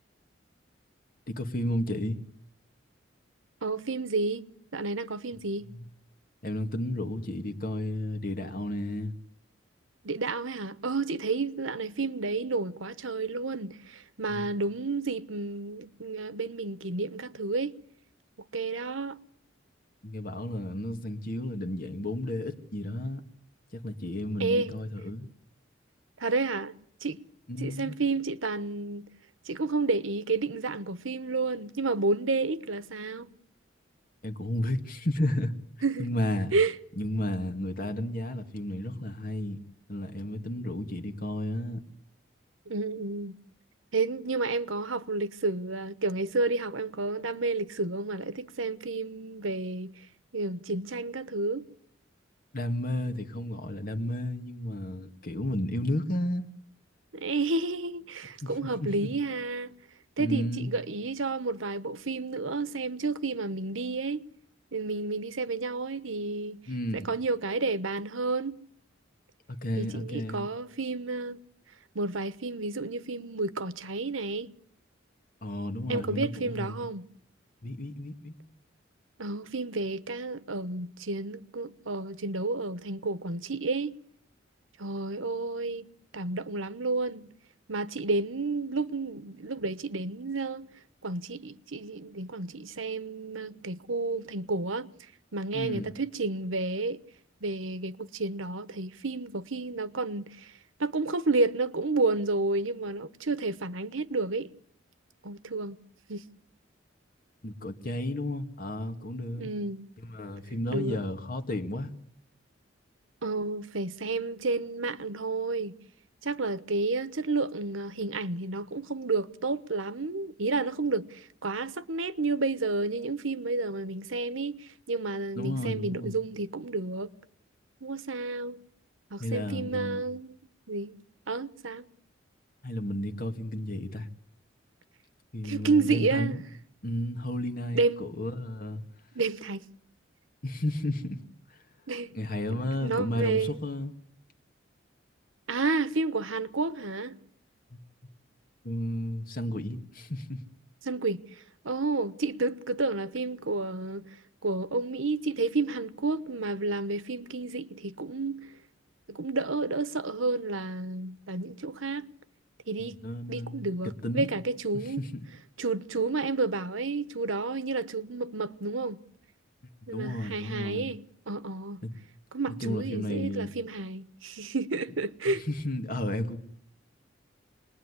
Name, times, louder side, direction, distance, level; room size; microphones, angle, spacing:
voice 1, 1.3-2.2 5.7-5.8 6.4-9.1 14.3-14.5 20.0-23.2 23.7-25.3 27.5-27.9 34.2-35.5 36.0-36.5 37.0-39.6 39.9-41.8 52.5-56.5 58.4-59.1 60.2-60.7 66.7-67.1 69.5-70.5 75.4-76.8 77.6-78.3 95.5-95.9 107.4-109.5 110.0-111.9 125.4-126.2 129.2-130.0 132.6-134.1 135.3-136.4 136.8-138.8 140.4-141.2 142.1-144.0 147.7-147.8 148.6-150.4 163.0-163.6 164.0-164.3 165.0-165.1 169.9-170.9 171.8-171.9 172.6-173.5 175.5-176.4, left 1 dB, 45° left, 2.2 m, -32 dB
voice 2, 3.6-4.4 4.7-5.7 10.0-17.7 18.5-19.2 24.4-24.7 26.2-27.2 27.6-29.1 29.5-33.3 35.8-36.1 36.5-36.7 42.7-43.3 43.9-49.9 50.3-51.7 57.1-59.8 60.2-64.2 64.7-66.6 66.9-68.6 69.8-71.4 71.9-74.5 75.9-77.1 79.2-83.9 84.8-85.9 86.1-87.3 87.7-90.7 91.0-94.9 95.3-97.0 97.4-100.5 100.8-104.5 105.2-105.8 106.1-106.2 109.4-109.9 110.7-111.1 113.2-115.7 116.2-127.2 127.8-128.6 129.1-130.4 130.7-131.0 131.3-131.9 135.4-136.4 137.7-138.0 139.1-139.7 141.9-142.2 142.6-143.6 145.5-147.3 150.8-151.2 151.6-154.2 154.4-158.6 159.1-162.1 162.7-163.0 163.3-165.0 165.6-169.0 169.9-171.8 172.3-175.5, right 3 dB, 85° right, 1.2 m, -31 dB
28.0 x 20.5 x 9.9 m
head